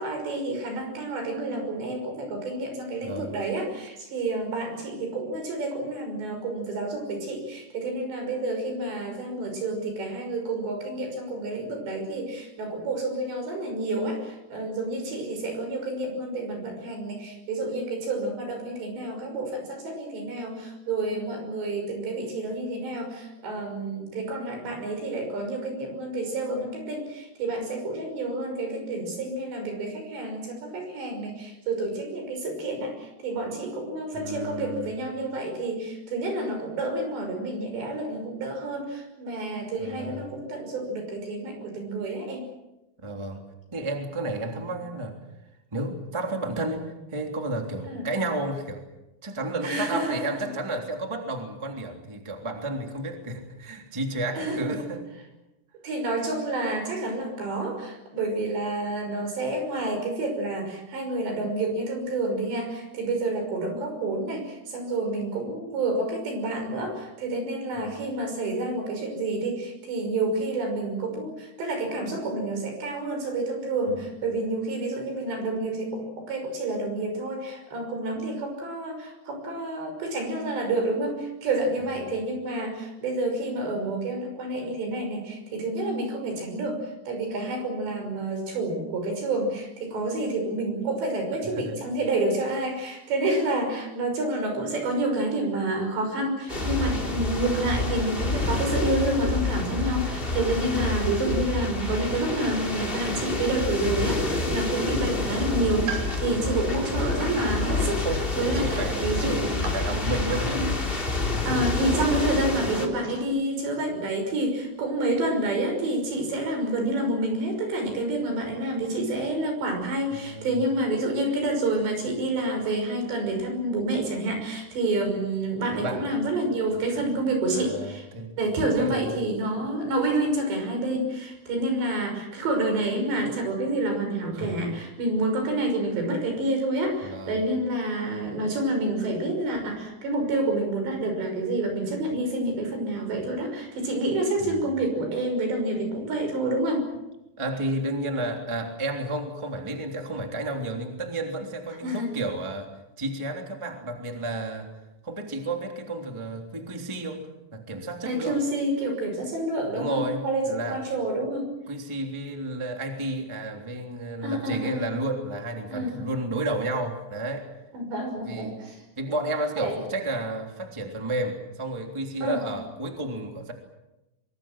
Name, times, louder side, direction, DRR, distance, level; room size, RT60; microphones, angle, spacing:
voice 1, 0.0-42.5 44.5-44.6 47.9-48.1 49.6-50.5 54.3-54.9 55.8-108.1 108.3-109.4 110.5-110.7 111.5-128.1 128.4-146.9 151.8-152.1 158.1-161.5 164.2-164.8 165.7-165.9 167.7-168.8 169.6-169.8 172.2-172.4, right 2 dB, 65° right, 5 dB, 8.0 m, -29 dB
voice 2, 3.0-3.3 34.1-34.9 39.8-40.3 43.0-43.4 43.7-45.2 45.7-48.8 49.2-55.0 67.8-68.0 82.0-82.1 91.5-91.7 96.8-97.1 106.3-106.8 108.0-108.2 108.5-110.6 120.1-120.6 125.7-126.1 126.9-127.1 127.5-128.4 128.8-129.2 134.3-134.6 137.0-137.4 144.4-144.7 147.4-154.7 155.0-158.4 159.7-160.8 161.7-167.5 168.2-168.5 169.0-173.5, right 2 dB, 10° right, 3 dB, 2.4 m, -32 dB
wind heavy tropical storm trees blowing close harsh +steps, 96.5-112.9, left 3 dB, 15° left, 2.4 m, -28 dB
sound 1, 105.8-113.2, right 3 dB, 45° right, 7.3 m, -40 dB
24.5 x 24.5 x 7.6 m, 0.95 s
omnidirectional pair, 5.3 m